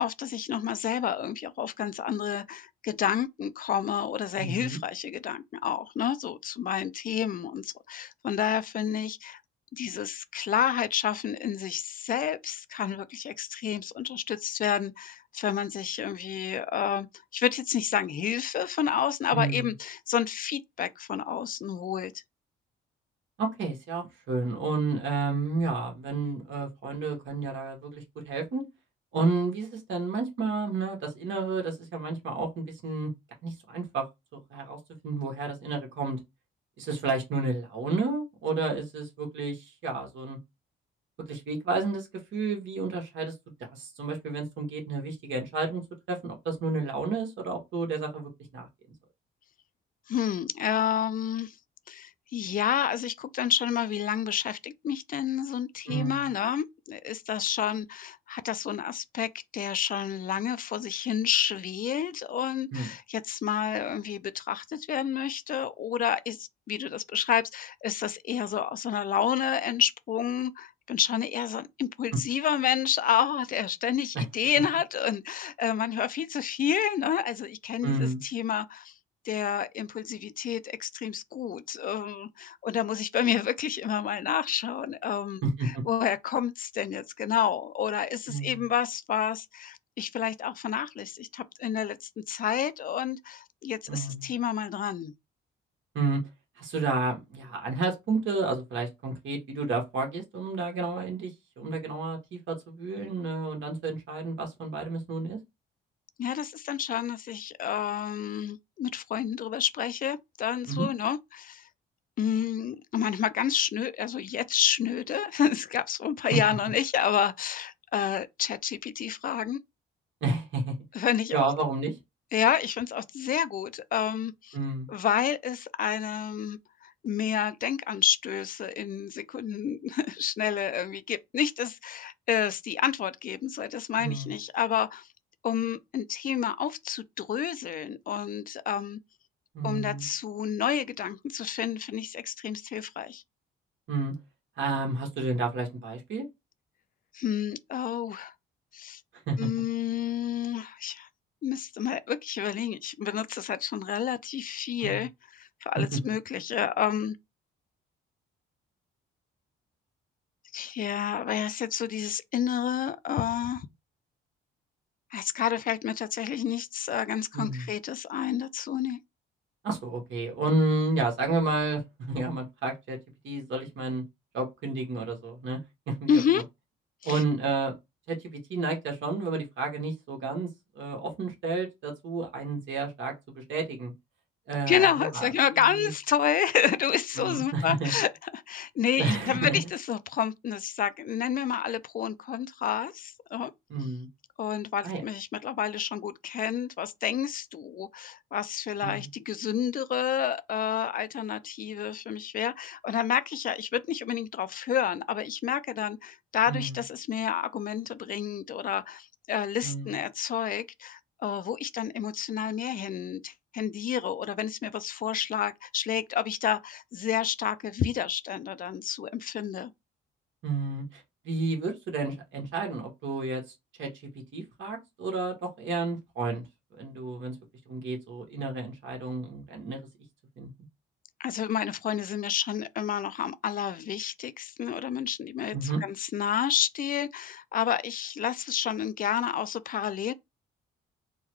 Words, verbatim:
oft, dass ich noch mal selber irgendwie auch auf ganz andere Gedanken komme oder sehr Mhm. hilfreiche Gedanken auch, ne, so zu meinen Themen und so. Von daher finde ich, dieses Klarheit schaffen in sich selbst kann wirklich extremst unterstützt werden, wenn man sich irgendwie, äh ich würde jetzt nicht sagen Hilfe von außen, aber eben Mhm. so 'n Feedback von außen holt. Okay, ist ja auch schön. Und, ähm, ja, wenn äh, Freunde können ja da wirklich gut helfen. Und wie ist es denn manchmal, ne, das Innere, das ist ja manchmal auch ein bisschen gar nicht so einfach so herauszufinden, woher das Innere kommt. Ist es vielleicht nur eine Laune oder ist es wirklich, ja, so ein wirklich wegweisendes Gefühl? Wie unterscheidest du das? Zum Beispiel, wenn es darum geht, eine wichtige Entscheidung zu treffen, ob das nur eine Laune ist oder ob du der Sache wirklich nachgehen sollst? Hm, ähm Ja, also ich gucke dann schon immer, wie lang beschäftigt mich denn so 'n Thema, Mhm. ne? Ist das schon hat das so 'n Aspekt, der schon lange vor sich hin schwelt und Mhm. jetzt mal irgendwie betrachtet werden möchte? Oder ist, wie du das beschreibst, ist das eher so aus so 'ner Laune entsprungen? Ich bin schon eher so 'n impulsiver Mensch auch, der ständig Ideen hat und, äh, manchmal viel zu viel, ne? Also, ich kenne dieses Mhm. Thema der Impulsivität extremst gut. Ähm, und da muss ich bei mir wirklich immer mal nachschauen, ähm, woher kommt's denn jetzt genau? Oder ist es eben Mhm. was, was ich vielleicht auch vernachlässigt habe in der letzten Zeit und jetzt ist das Mhm. Thema mal dran? Mhm. Hast du da, ja, Anhaltspunkte, also vielleicht konkret, wie du da vorgehst, um da genauer in dich um da genauer tiefer zu wühlen, äh, und dann zu entscheiden, was von beidem es nun ist? Ja, das ist dann schon, dass ich, ähm, mit Freunden drüber spreche, dann Mhm. so, ne? Hm, manchmal ganz schnö also jetzt schnöde, das gab's vor 'n paar Jahren noch nicht, aber, äh, ChatGPT fragen, finde ich auch Ja, warum nicht? ja, ich finde es auch sehr gut, ähm, Mhm. weil es einem mehr Denkanstöße in Sekundenschnelle irgendwie gibt. Nicht, dass es die Antwort geben soll, das meine ich Mhm. nicht, aber um 'n Thema aufzudröseln und, ähm, um Mhm. dazu neue Gedanken zu finden, finde ich's extremst hilfreich. Mhm. Ähm, hast du denn da vielleicht ein Beispiel? Hm, oh, hm, ich müsste mal wirklich überlegen. Ich benutze das halt schon relativ viel Mhm. für alles Mögliche. Ähm, ja, aber er ist jetzt so dieses Innere, äh jetzt grade fällt mir tatsächlich nichts, äh, ganz Mhm. Konkretes ein dazu, ne. Ach so, okay. Und ja, sagen wir mal, ja, man fragt ChatGPT: „Soll ich meinen Job kündigen?“ oder so, ne? Wie auch Mhm. immer. Und, äh, ChatGPT neigt ja schon, wenn man die Frage nicht so ganz, äh, offen stellt, dazu, einen sehr stark zu bestätigen. Äh, Genau, das sage ja, ich immer: wie „Ganz toll, du bist so mhm. super.“ Ne, ich dann würde ich das so prompten, dass ich sage: „Nenn mir mal alle Pro und Kontras, äh, Mhm. und weil Ah es ja. mich mittlerweile schon gut kennt, was denkst du, was Mhm. vielleicht die gesündere, äh, Alternative für mich wäre?“ Und dann merke ich ja, ich würde nicht unbedingt drauf hören, aber ich merke dann, dadurch, Mhm. dass es mir ja Argumente bringt oder, äh, Listen Mhm. erzeugt, äh, wo ich dann emotional mehr hin tendiere oder wenn es mir was vorschlag schlägt, ob ich da sehr starke Widerstände dann zu empfinde. Mhm. Wie würdest du denn entsch entscheiden, ob du jetzt ChatGPT fragst oder doch eher 'n Freund, wenn du wenn es wirklich darum geht, so innere Entscheidungen, dein inneres Ich zu finden? Also, meine Freunde sind mir schon immer noch am allerwichtigsten oder Menschen, die mir jetzt so Mhm. ganz nahe stehen, aber ich lasse es schon gerne auch so parallel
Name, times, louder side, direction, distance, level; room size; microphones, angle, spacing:
voice 1, 0.0-9.4 9.7-17.1 17.3-22.1 50.1-51.5 51.9-78.9 79.3-95.1 106.2-111.6 112.2-119.6 120.9-121.4 122.3-124.6 124.9-135.1 135.4-139.0 139.6-143.2 147.1-148.3 148.7-149.0 149.4-151.1 151.4-157.2 160.5-163.7 165.1-169.0 176.1-176.4 177.0-177.2 184.7-193.5 194.4-219.7 231.2-240.1, left 9 dB, 45° left, 0.4 m, -29 dB
voice 2, 4.4-4.8 19.3-19.7 23.4-28.6 29.1-33.1 33.4-34.1 34.3-34.8 35.0-36.2 36.8-40.4 41.3-43.3 43.6-45.8 46.1-48.7 55.9-56.3 62.7-62.9 74.1-74.2 77.8-78.2 85.4-85.8 88.3-88.6 93.9-94.3 95.9-96.2 96.6-105.4 110.7-110.9 116.3-116.4 120.2-120.7 121.3-121.9 124.5-124.9 134.0-134.3 139.5-140.1 143.9-144.1 144.6-146.2 149.3-149.5 154.8-155.0 155.8-156.0 167.3-167.6 169.6-173.0 173.2-174.0 174.3-175.6 175.9-176.2 177.0-177.8 178.1-180.5 180.7-183.9 184.5-185.3 185.5-185.9 187.2-187.9 189.0-189.6 193.7-194.1 194.8-195.0 198.8-199.1 206.5-206.8 209.6-209.9 220.4-223.4 223.8-223.9 224.3-226.4 226.8-227.3 227.7-229.8 230.4-230.5 235.5-235.8, right 3 dB, 75° right, 1.3 m, -31 dB
3.7 x 2.2 x 3.0 m
cardioid pair, 90°, 20 cm